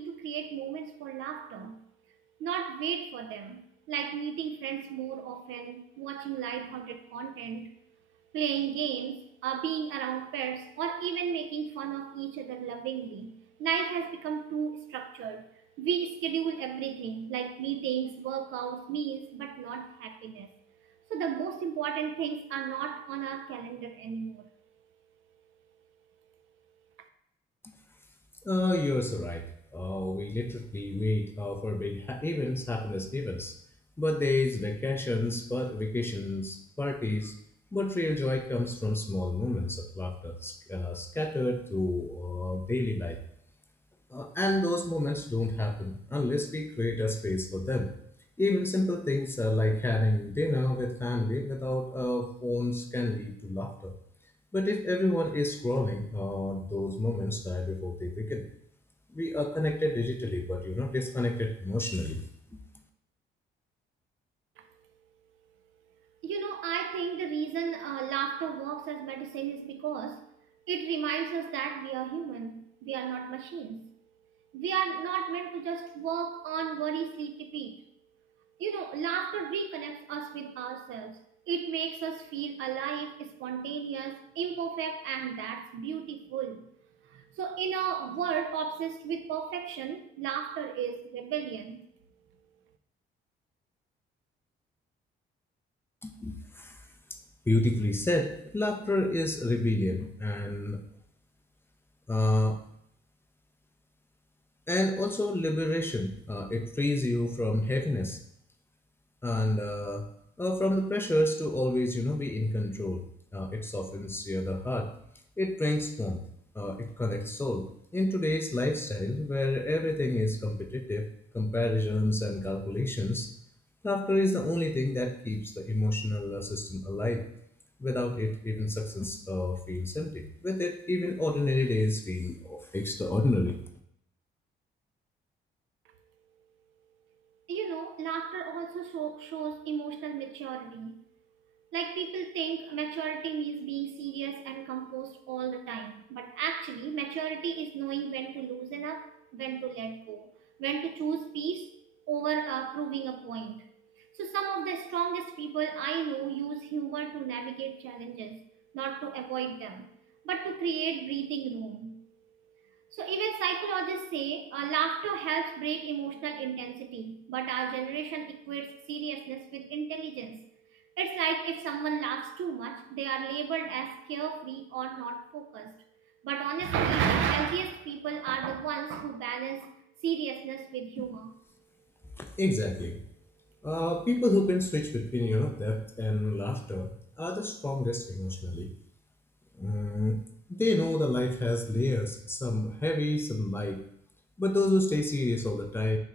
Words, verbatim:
to create moments for laughter, not wait for them, like meeting friends more often, watching light-hearted content, playing games, uh, being around pets, or even making fun of each other lovingly. Life has become too structured. We schedule everything like meetings, workouts, meals, but not happiness. So the most important things are not on our calendar anymore. Uh, you're so right. Uh, we literally meet uh, for big ha- events, happiness events, birthdays, vacations, but vacations, parties. But real joy comes from small moments of laughter uh, scattered through uh, daily life. Uh, and those moments don't happen unless we create a space for them. Even simple things uh, like having dinner with family without uh, phones can lead to laughter. But if everyone is scrolling, uh, those moments die before they begin. We are connected digitally, but you know, disconnected emotionally. You know, I think the reason uh, laughter works as medicine is because it reminds us that we are human, we are not machines. We are not meant to just work on worry, sleep, repeat. You know, laughter reconnects us with ourselves. It makes us feel alive, spontaneous, imperfect, and that's beautiful. So, in a world obsessed with perfection, laughter is rebellion. Beautifully said. Laughter is rebellion, and uh, and also liberation. Uh, it frees you from heaviness and uh, uh, from the pressures to always, you know, be in control. Uh, it softens your the heart. It brings warmth. Uh, it connects soul. In today's lifestyle, where everything is competitive, comparisons and calculations, laughter is the only thing that keeps the emotional uh, system alive. Without it, even success uh, feels empty. With it, even ordinary days feel extraordinary. You know, laughter also show, shows emotional maturity. Like people think maturity means being serious and composed all the time. But actually, maturity is knowing when to loosen up, when to let go, when to choose peace over uh, proving a point. So, some of the strongest people I know use humor to navigate challenges, not to avoid them, but to create breathing room. So even psychologists say uh, laughter helps break emotional intensity, but our generation equates seriousness with intelligence. It's like if someone laughs too much, they are labeled as carefree or not focused. But honestly, the healthiest people are the ones who balance seriousness with humor. Exactly. Uh, people who can switch between, you know, depth and laughter are the strongest emotionally. Mm, they know the life has layers, some heavy, some light. But those who stay serious all the time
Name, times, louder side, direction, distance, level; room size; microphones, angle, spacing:
voice 1, 0.0-1.8 2.4-7.7 8.3-13.3 13.6-15.5 15.8-20.5 21.1-24.5 64.6-64.7 66.2-70.3 70.7-73.8 74.5-77.8 78.6-81.2 81.5-86.7 87.0-91.9 137.5-141.0 141.7-150.3 150.6-151.8 152.1-153.6 154.0-158.4 158.7-159.9 160.2-162.0 162.9-170.4 171.0-175.7 176.2-179.7 180.0-181.3, right 8 dB, 80° right, 0.4 m, -33 dB
voice 2, 28.4-33.5 34.0-37.3 37.7-43.2 44.1-47.9 48.4-53.9 54.5-58.5 59.1-62.2 96.0-96.9 97.5-100.8 102.1-102.6 104.7-108.2 109.2-110.1 110.4-113.1 113.3-114.9 115.4-116.2 116.5-117.7 117.9-121.1 121.3-123.3 123.8-127.3 127.8-133.6 182.2-183.0 183.6-188.7 189.6-190.2 190.5-193.8 194.4-196.0, left 1 dB, 10° left, 0.4 m, -29 dB
3.2 x 2.7 x 3.7 m
cardioid pair, 90°, 20 cm